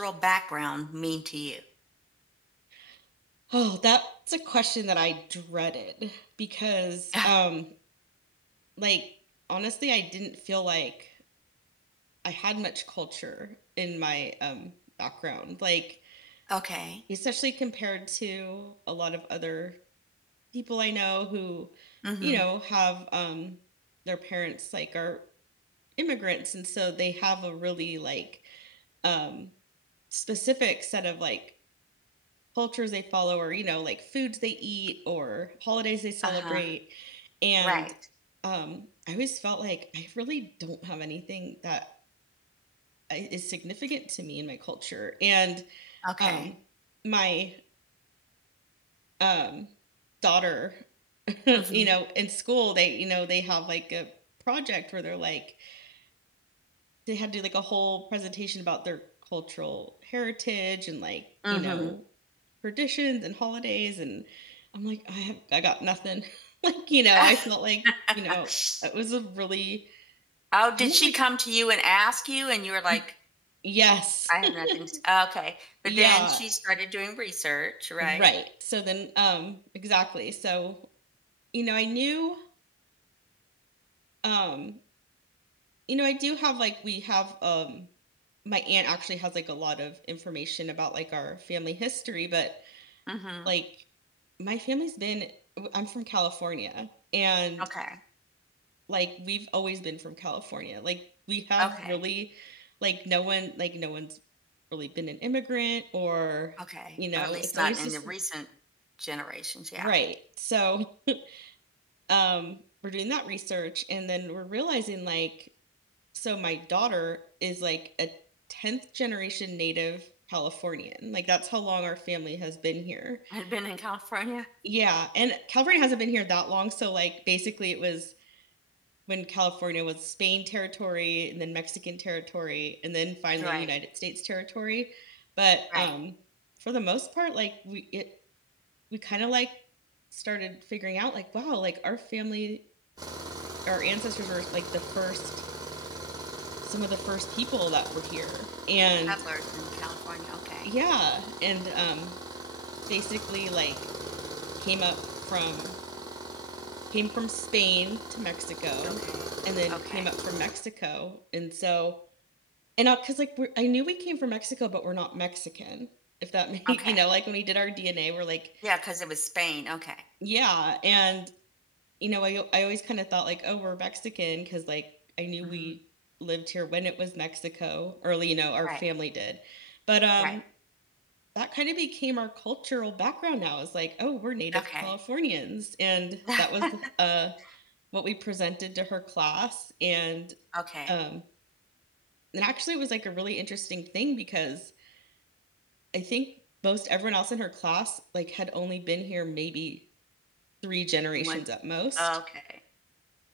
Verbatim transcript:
background mean to you? Oh, that's a question that I dreaded because, um, like, honestly, I didn't feel like I had much culture in my um, background. Like, Okay. especially compared to a lot of other people I know who, you Mm-hmm. know, have um their parents like are immigrants and so they have a really like um specific set of like cultures they follow or you know like foods they eat or holidays they Uh-huh. celebrate and Right. um I always felt like I really don't have anything that i- is significant to me in my culture and um Okay. my um daughter you Mm-hmm. know in school they you know they have like a project where they're like they had to do like a whole presentation about their cultural heritage and like you Mm-hmm. know traditions and holidays and I'm like I have I got nothing like you know I felt like you know it was a really Oh, did almost she like come to you and ask you and you were like, yes. I have nothing to, okay. But then Yeah, she started doing research, right? right. So then um exactly so you know I knew um you know I do have like we have um my aunt actually has like a lot of information about like our family history but Mm-hmm. like my family's been I'm from California and Okay. like we've always been from California. Like we have Okay. really like no one like no one's really been an immigrant or Okay. you Or at know, least it's not always in the just recent generations. Yeah. right. So um we're doing that research and then we're realizing like so my daughter is like a tenth generation native Californian. Like that's how long our family has been here. Had been in California. Yeah, and California hasn't been here that long, so, like, basically, it was when California was Spain territory, and then Mexican territory, and then finally Right. United States territory, but, Right. um, for the most part, like, we it we kinda, like, started figuring out, like, wow, like, our family our ancestors were, like, the first some of the first people that were here, and Settlers in California. Okay. yeah, and, um, basically, like, came up from Came from Spain to Mexico, Okay. and then came Okay. up from Mexico, and so and because like, we're I knew we came from Mexico, but we're not Mexican, if that made you know, Okay. like, when we did our D N A, we're like Yeah, because it was Spain. Okay. yeah, and, you know, I I always kinda thought like, "Oh, we're Mexican," because like, I knew Hmm. we lived here when it was Mexico, or, you know, our Right. family did, but, Right. um, that kinda became our cultural background now, is like, "Oh, we're native Okay. Californians," and that was, uh what we presented to her class and Okay. um and actually it was like a really interesting thing because I think most everyone else in her class like had only been here maybe three One. generations at most. Okay.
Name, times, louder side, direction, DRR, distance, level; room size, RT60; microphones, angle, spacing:
voice 1, 0.0-1.6 7.1-7.3 16.5-17.0 22.0-22.4 36.2-36.7 37.6-37.9 46.0-46.5 51.5-51.9 61.4-61.9 67.1-67.4 67.8-68.9 70.5-73.0 74.3-74.7 75.0-78.2 93.1-93.5 97.6-98.0 101.6-102.0 106.7-108.5 109.0-109.9 123.3-124.5 133.4-133.7 135.7-135.9 149.1-150.7 158.8-159.3 159.7-160.1 166.7-167.0 168.6-170.0 175.4-175.8 178.6-178.8 180.2-180.3 184.5-184.9 186.3-186.7 190.5-190.9 201.2-201.4 202.0-202.8, right 1 dB, 5° right, 9 dB, 1.0 m, -30 dB
voice 2, 3.5-7.6 8.8-9.0 9.5-11.1 12.2-14.7 15.0-15.8 16.1-16.3 17.1-19.7 20.5-21.9 22.2-23.6 24.1-25.2 26.0-28.7 29.0-29.5 30.1-31.4 32.6-37.9 38.4-41.8 43.1-46.5 47.0-47.5 49.2-49.7 50.2-50.8 51.3-54.1 54.5-55.9 57.1-59.0 59.3-61.2 61.5-62.0 62.6-67.8 68.2-68.5 68.8-70.0 70.8-71.1 72.9-73.0 73.6-74.8 75.9-76.4 78.0-80.8 81.5-82.4 84.2-84.8 85.9-87.9 88.4-92.9 93.4-93.6 94.4-95.3 95.6-97.6 98.9-101.0 101.3-104.1 104.7-106.5 107.0-107.9 109.8-111.5 112.1-115.3 116.1-118.1 118.5-123.5 124.6-128.1 129.1-136.1 136.7-138.0 138.9-139.5 140.1-142.6 143.7-145.2 146.6-149.2 150.6-152.2 152.9-153.8 154.6-155.0 155.3-155.8 156.9-159.0 159.4-161.9 162.8-165.9 166.2-168.7 170.2-171.3 172.0-174.8 175.2-175.8 176.2-180.4 181.4-186.6 187.0-187.3 187.9-190.3 190.9-191.2 192.3-194.6 195.9-196.3 196.6-199.8 200.6-202.1, right 4 dB, 55° right, 11 dB, 1.2 m, -29 dB
Tools, 143.0-160.5, right 2 dB, 20° right, 3.0 m, -39 dB
17.0 x 16.5 x 3.7 m, 0.40 s
head